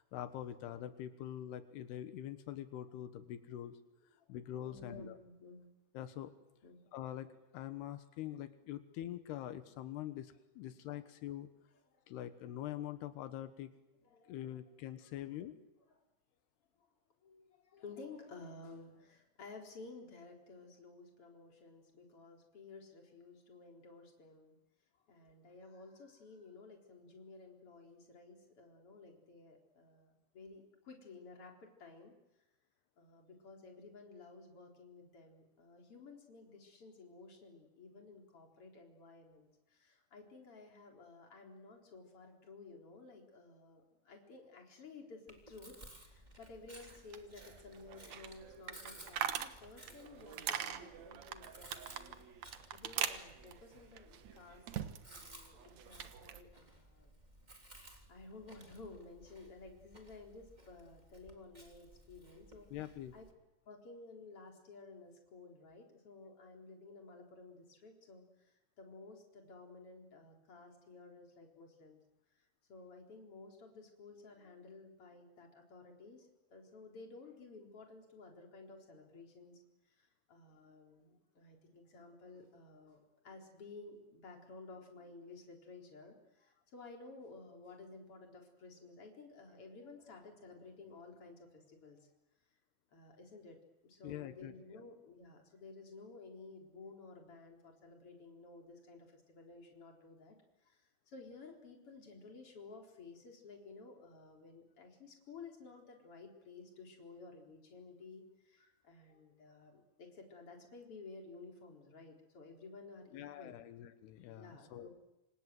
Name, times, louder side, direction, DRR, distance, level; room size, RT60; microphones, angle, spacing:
voice 1, 0.0-3.8 4.3-5.2 5.9-6.3 6.9-7.3 7.5-11.5 12.1-13.7 14.3-15.6 62.7-63.1 94.0-94.8 113.1-114.9, left 12 dB, 85° left, 10 dB, 3.3 m, -44 dB
voice 2, 4.6-5.7 6.6-6.8 8.8-8.9 11.9-12.0 14.0-14.4 14.9-15.3 15.9-16.0 16.8-16.9 17.2-24.6 25.1-32.2 33.0-54.6 55.1-57.1 57.8-62.7 63.1-63.2 63.6-72.0 72.3-79.6 80.0-92.0 92.9-93.6 93.8-100.4 100.6-113.6 114.2-114.9, left 3 dB, 35° left, 1 dB, 4.7 m, -54 dB
Chewing mastication, 45.3-63.3, right 1 dB, 10° right, 3.1 m, -58 dB
sound 1, 46.8-55.3 55.6-56.4, right 9 dB, 65° right, 1.9 m, -43 dB
28.0 x 26.0 x 7.9 m, 0.96 s
omnidirectional pair, 4.6 m